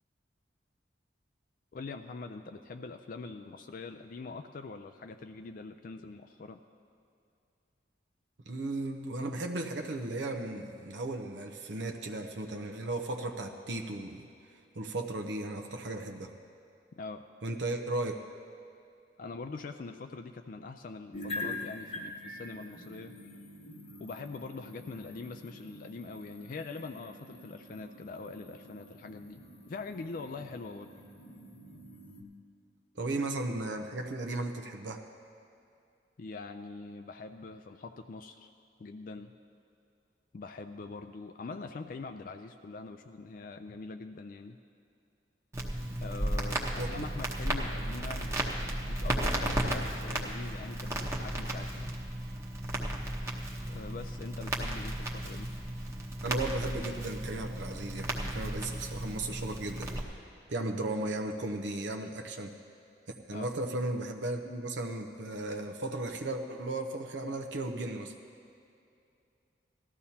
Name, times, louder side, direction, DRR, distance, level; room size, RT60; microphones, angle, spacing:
voice 1, 1.7-6.6 17.0-17.2 19.2-23.1 24.0-30.9 36.2-38.5 38.8-39.3 40.3-44.6 46.0-51.9 53.7-55.5 63.3-63.5, left 3 dB, 50° left, 7 dB, 0.4 m, -43 dB
voice 2, 8.4-16.3 17.4-18.2 32.9-35.0 46.8-47.1 56.2-60.2 60.5-62.6 63.3-68.1, right 2 dB, 80° right, 3 dB, 0.7 m, -36 dB
sound 1, 21.1-32.2, left 2 dB, 35° left, 0.9 m, -45 dB
Crackle, 45.5-60.0, right 1 dB, 15° right, 1.0 m, -34 dB
18.0 x 14.0 x 2.9 m, 2.5 s
head